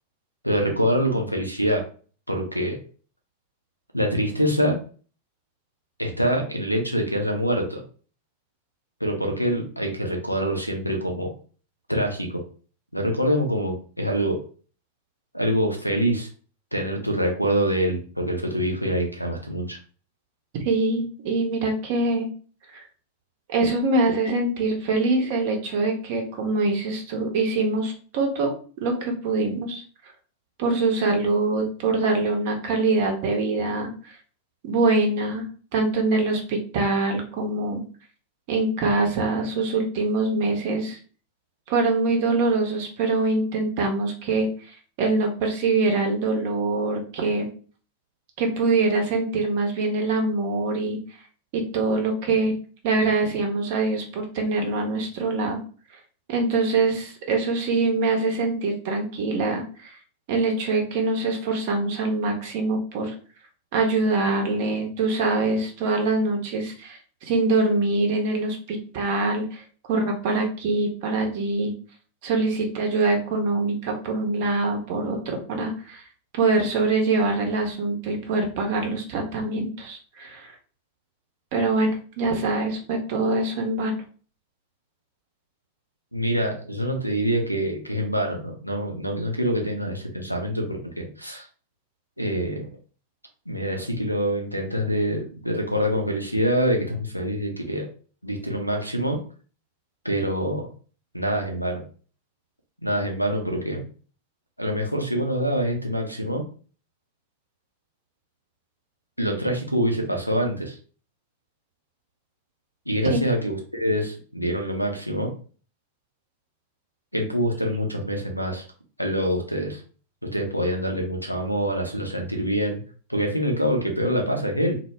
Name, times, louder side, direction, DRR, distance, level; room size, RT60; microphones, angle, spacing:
voice 1, 0.4-1.8 2.3-2.8 3.9-4.8 6.0-7.8 9.0-11.3 11.9-12.4 12.9-14.4 15.3-16.3 16.7-19.8 86.1-91.4 92.2-92.7 93.5-97.9 98.2-99.2 100.0-100.7 101.1-101.8 102.8-103.8 104.6-106.4 109.2-110.8 112.9-115.3 117.1-118.6 119.0-119.8 120.2-122.8 123.1-124.8, equal, 90° left, 3 dB, 0.5 m, -25 dB
voice 2, 20.6-22.3 22.7-22.8 23.5-28.5 28.8-29.8 30.6-34.2 34.6-35.5 35.7-37.8 38.5-41.0 41.7-44.5 45.0-47.5 48.4-51.0 51.5-52.6 52.8-55.6 56.3-59.9 60.3-63.1 63.7-69.6 69.9-71.7 72.2-76.0 76.3-80.5 81.5-83.9 113.1-113.2, right 3 dB, 50° right, 3 dB, 0.6 m, -24 dB
2.0 x 2.0 x 3.2 m, 0.40 s
figure-of-eight pair, 90°, 0 cm